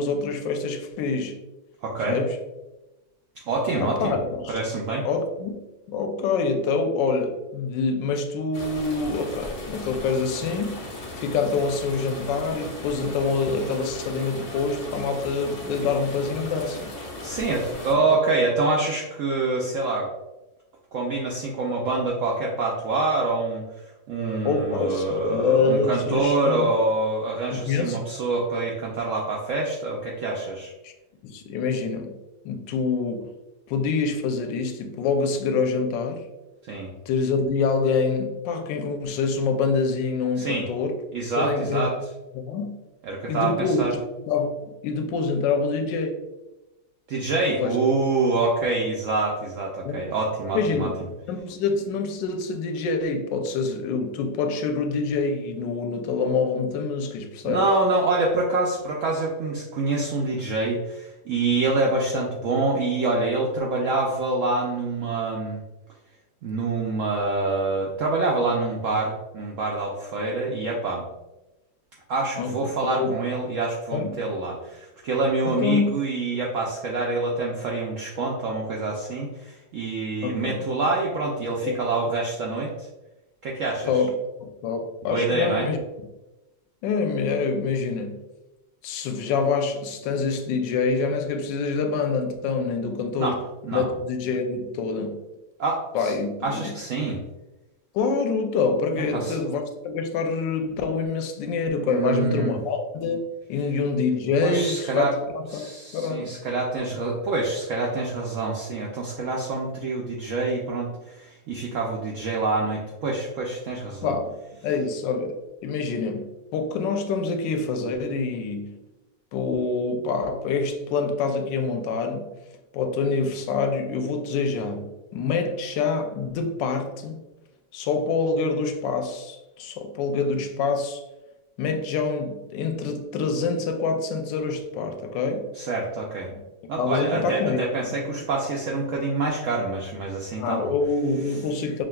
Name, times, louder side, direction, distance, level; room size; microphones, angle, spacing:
voice 1, 0.0-1.4 2.1-2.4 3.8-4.6 5.0-5.6 5.9-10.9 11.2-16.9 18.1-18.2 24.4-26.7 27.5-28.0 30.8-30.9 31.2-32.1 32.4-33.2 33.7-36.3 37.1-41.0 41.4-41.9 42.3-42.8 43.3-43.9 44.3-46.2 47.5-47.8 49.8-50.1 50.5-57.7 72.4-72.5 73.0-73.2 73.9-74.2 75.4-75.9 80.2-80.6 81.6-81.7 83.9-84.1 84.4-85.8 86.8-88.2 88.8-93.4 93.7-95.2 95.9-96.7 97.9-103.2 103.5-105.7 105.9-106.3 114.0-114.3 114.6-115.4 115.6-118.8 119.3-122.3 122.7-127.2 127.7-131.0 131.6-135.5 136.8-137.6 137.9-138.2 140.4-141.9, left 4 dB, 85° left, 1.2 m, -26 dB
voice 2, 1.8-2.2 3.5-4.2 4.5-5.1 17.2-20.1 20.9-23.6 24.1-30.7 36.7-36.9 40.4-40.7 41.1-41.9 43.0-43.9 47.1-50.9 57.4-65.6 66.4-71.0 72.1-82.9 83.4-84.0 85.1-85.7 93.2-93.4 93.6-93.9 95.6-96.1 96.4-97.2 99.1-99.4 101.8-102.5 104.4-105.1 105.5-114.1 135.6-136.3 136.7-140.7, right 3 dB, 75° right, 0.7 m, -26 dB
sound 1, 8.5-17.9, left 2 dB, 70° left, 1.5 m, -37 dB
5.9 x 2.5 x 2.2 m
omnidirectional pair, 1.9 m